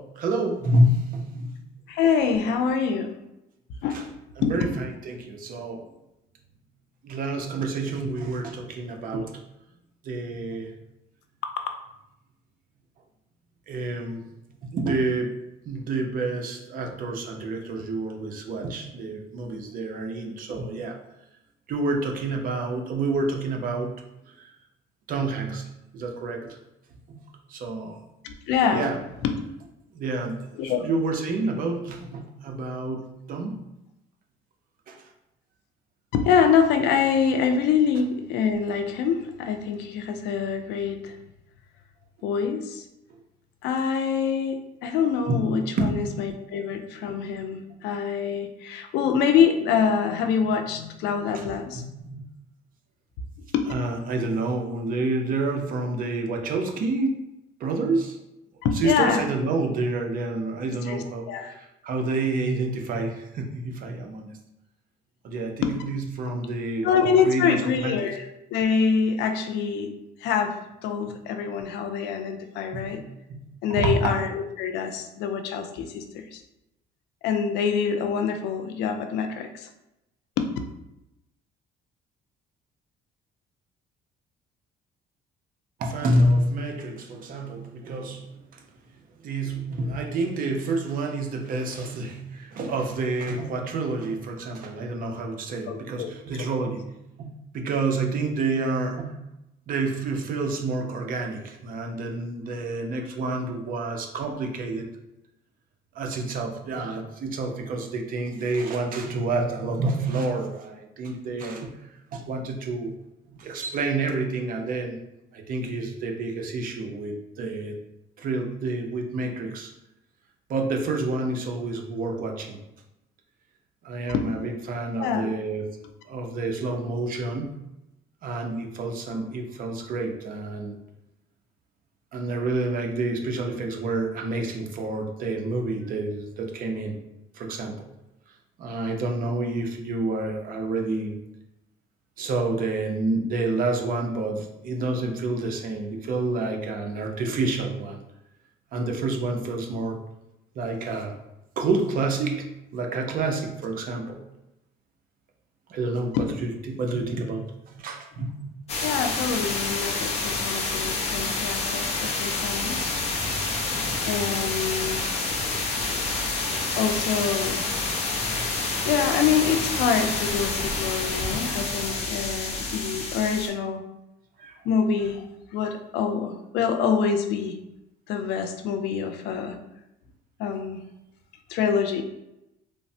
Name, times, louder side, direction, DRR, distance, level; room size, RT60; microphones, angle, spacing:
voice 1, 0.0-1.6 3.9-5.8 7.0-9.4 10.0-10.7 13.7-14.2 14.6-15.3 15.7-21.0 21.7-23.9 24.4-24.5 25.1-25.7 25.9-26.6 27.1-27.2 27.5-28.0 28.7-29.0 29.9-30.4 30.6-33.6 34.9-35.0 45.3-45.4 45.8-46.2 51.3-52.3 53.6-57.2 57.6-58.2 58.7-64.3 65.2-66.9 67.2-68.2 72.7-73.0 73.3-73.4 73.7-74.1 85.8-88.4 89.2-96.8 97.2-99.2 99.7-104.8 105.9-111.7 112.1-112.9 113.3-115.0 115.3-117.8 118.2-119.7 120.5-122.6 123.8-125.7 126.1-127.5 128.2-130.8 132.1-137.0 137.3-137.9 138.6-141.2 142.2-148.0 148.7-150.0 150.6-151.1 151.6-152.5 152.7-154.2 155.7-158.4 174.4-174.6 175.0-175.1, right 2 dB, 55° right, 3 dB, 0.5 m, -28 dB
voice 2, 1.9-3.1 3.8-4.0 4.4-4.5 28.2-28.9 29.2-29.3 30.6-30.8 36.1-41.2 42.2-42.8 43.6-51.8 53.5-53.6 58.6-59.2 60.9-61.5 65.6-65.7 66.8-68.2 68.5-69.9 70.2-70.6 70.8-73.0 73.6-76.4 77.2-79.7 80.4-80.5 95.7-96.5 124.1-124.2 125.0-125.3 156.1-156.2 158.8-162.9 164.0-165.0 166.8-167.8 168.8-173.8 174.6-175.3 175.5-177.6 178.1-179.6 180.4-180.8 181.5-182.0, left 6 dB, 80° left, 6 dB, 0.4 m, -25 dB
sound 1, 158.7-173.5, left 3 dB, 40° left, 0.6 m, -28 dB
3.2 x 2.0 x 2.6 m, 0.89 s
cardioid pair, 110°, 17 cm